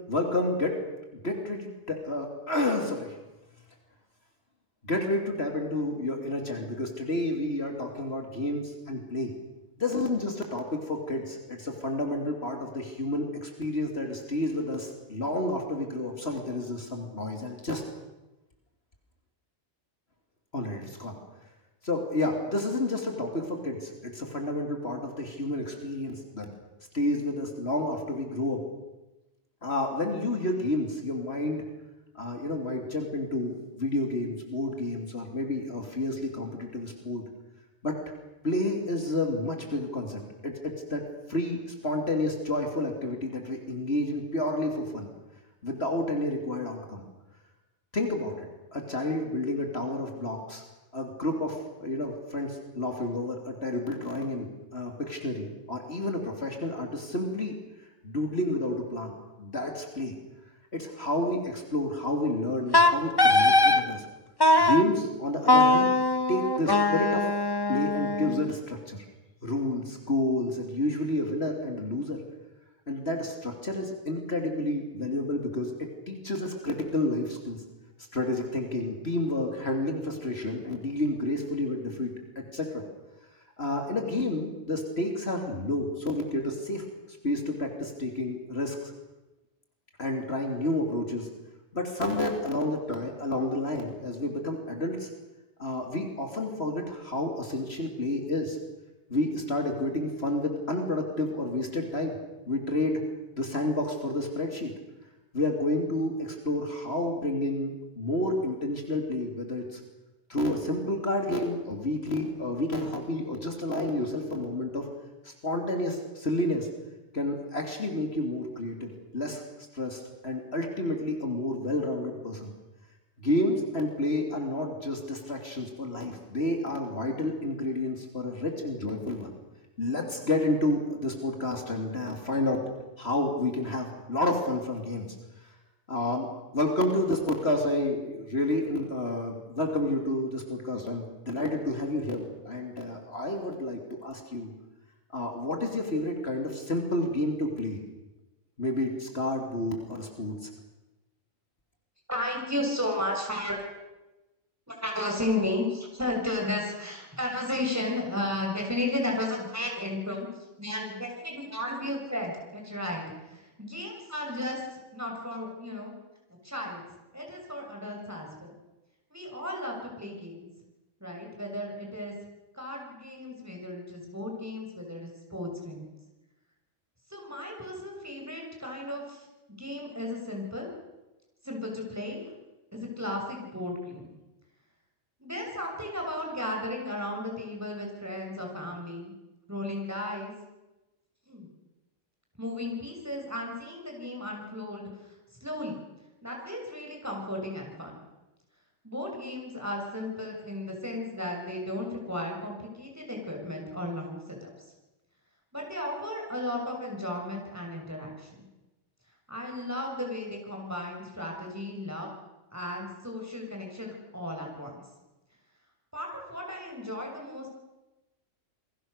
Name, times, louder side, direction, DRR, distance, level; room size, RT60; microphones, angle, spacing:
voice 1, 0.1-0.8 1.2-3.2 4.8-9.3 9.8-17.8 20.5-21.2 21.8-26.5 26.9-28.6 29.6-31.6 32.1-37.2 37.8-38.0 38.4-41.0 41.3-45.1 45.6-47.0 47.9-50.6 50.9-57.5 58.0-60.1 60.7-64.1 64.6-65.9 66.3-67.3 67.7-69.0 69.4-72.2 72.9-75.7 76.1-77.6 78.1-82.8 83.6-86.8 87.2-88.9 90.0-91.3 91.7-95.1 95.6-98.6 99.1-102.2 102.5-103.0 103.4-104.7 105.3-109.8 110.3-114.8 115.2-116.7 117.1-119.4 119.7-122.5 123.2-129.3 129.8-132.6 133.0-135.1 135.9-136.3 136.5-144.5 145.1-147.8 148.6-150.5, left 1 dB, 55° left, 3 dB, 3.4 m, -30 dB
Wind instrument woodwind instrument, 62.7-63.8 64.4-64.9 65.5-68.5, left 2 dB, 20° left, 1.2 m, -21 dB
voice 2, 152.1-153.6 154.7-160.3 160.6-165.9 166.4-166.8 167.1-168.5 169.1-170.5 171.0-172.1 172.5-175.9 177.1-179.3 179.6-180.7 181.4-182.2 182.7-184.1 185.2-189.1 189.5-190.3 191.3-191.5 192.4-194.9 195.4-195.8 196.2-198.0 198.8-204.5 205.5-208.3 209.3-212.1 212.5-214.7 215.9-217.5, left 1 dB, 10° right, 0 dB, 6.4 m, -34 dB
28.0 x 22.5 x 6.7 m, 1.0 s
omnidirectional pair, 1.3 m